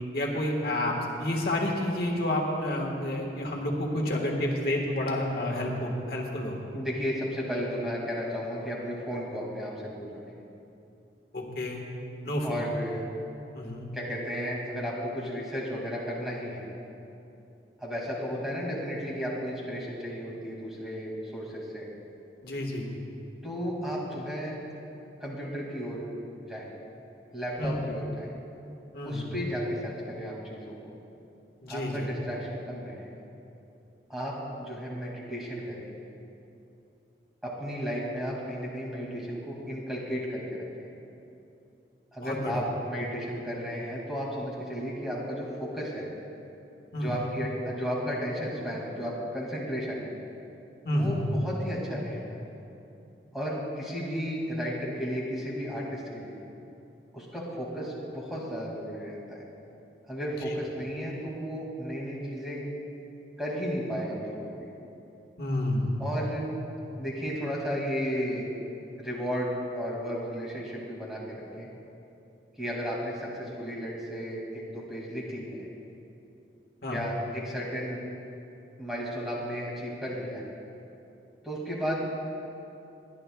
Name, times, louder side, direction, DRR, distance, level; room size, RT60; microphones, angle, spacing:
voice 1, 0.1-6.6 11.3-11.8 12.2-12.7 13.5-13.9 22.4-23.0 27.6-27.8 28.9-29.3 31.6-32.1 42.2-42.6 46.9-47.2 50.8-51.3 65.4-66.0 76.8-77.0, left 1 dB, 55° left, -1 dB, 1.5 m, -30 dB
voice 2, 6.7-10.2 12.4-13.1 13.9-16.7 17.8-21.9 23.4-24.6 25.2-26.1 26.4-26.7 27.3-28.3 29.0-30.9 31.7-33.1 34.1-35.9 37.4-40.9 42.1-46.1 46.9-50.1 50.9-52.4 53.3-56.4 57.1-59.4 60.1-62.7 63.4-64.7 66.0-66.5 67.0-68.5 69.0-71.7 72.6-75.7 76.9-78.0 78.8-80.4 81.4-82.1, equal, ahead, -5 dB, 2.2 m, -34 dB
28.5 x 11.0 x 2.3 m, 2.8 s
head